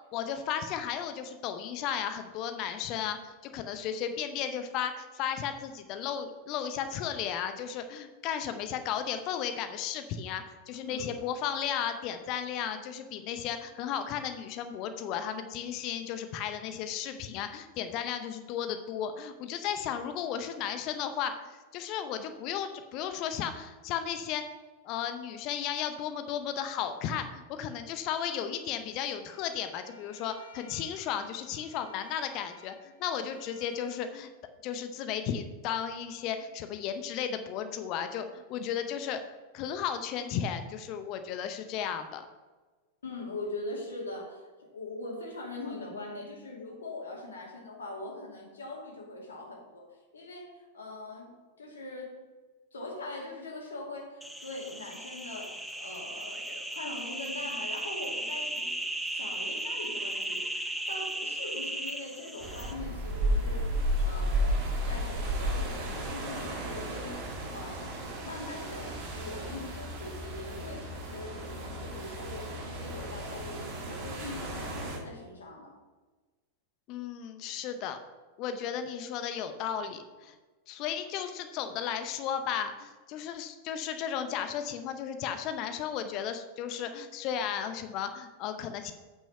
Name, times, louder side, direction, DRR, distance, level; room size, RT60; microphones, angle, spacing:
voice 1, 0.1-24.4 24.8-34.3 34.6-42.3 76.9-78.0 78.4-80.3 80.7-88.9, left 8 dB, 40° left, 9 dB, 0.7 m, -34 dB
voice 2, 10.8-11.1 43.0-49.9 50.1-52.1 52.7-58.7 59.0-75.8, left 2 dB, 70° left, -1 dB, 2.3 m, -42 dB
Bowed string instrument, 29.1-34.0, left 2 dB, 90° right, 2.0 m, -56 dB
sound 1, 54.2-62.7, right 1 dB, ahead, 0.8 m, -36 dB
sound 2, 62.4-75.0, equal, 35° right, 2.3 m, -33 dB
8.7 x 5.6 x 5.6 m, 1.3 s
figure-of-eight pair, 90°, 0 cm